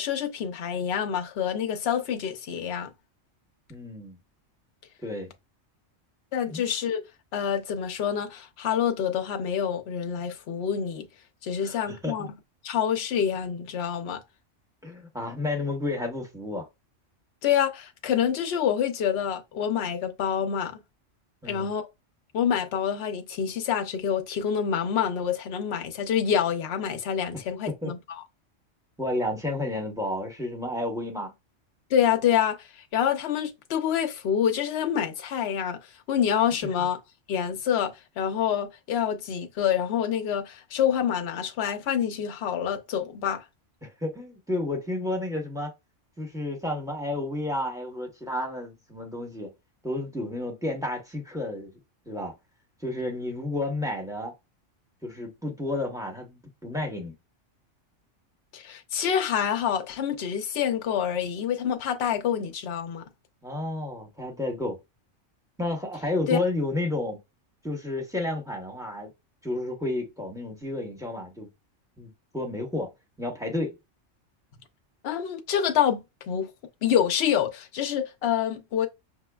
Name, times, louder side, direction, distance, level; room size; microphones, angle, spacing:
voice 1, 0.0-2.9 6.3-7.0 7.3-11.1 11.4-12.3 12.6-14.2 17.4-20.8 21.5-21.9 22.3-28.0 31.9-35.8 36.1-37.0 37.3-43.4 58.5-63.0 66.3-66.4 75.0-76.5 76.8-78.9, left 8 dB, 65° left, 0.9 m, -27 dB
voice 2, 3.7-4.2 5.0-5.3 6.5-6.6 11.6-12.3 14.8-16.7 21.4-21.7 27.8-27.9 29.0-31.3 43.8-45.7 46.2-49.5 49.8-51.7 52.1-52.3 52.8-54.3 55.0-57.1 63.4-64.8 65.6-67.2 67.6-69.1 69.4-71.5 72.0-72.9 73.2-73.8, left 2 dB, 5° right, 0.9 m, -31 dB
6.0 x 2.1 x 2.3 m
omnidirectional pair, 1.3 m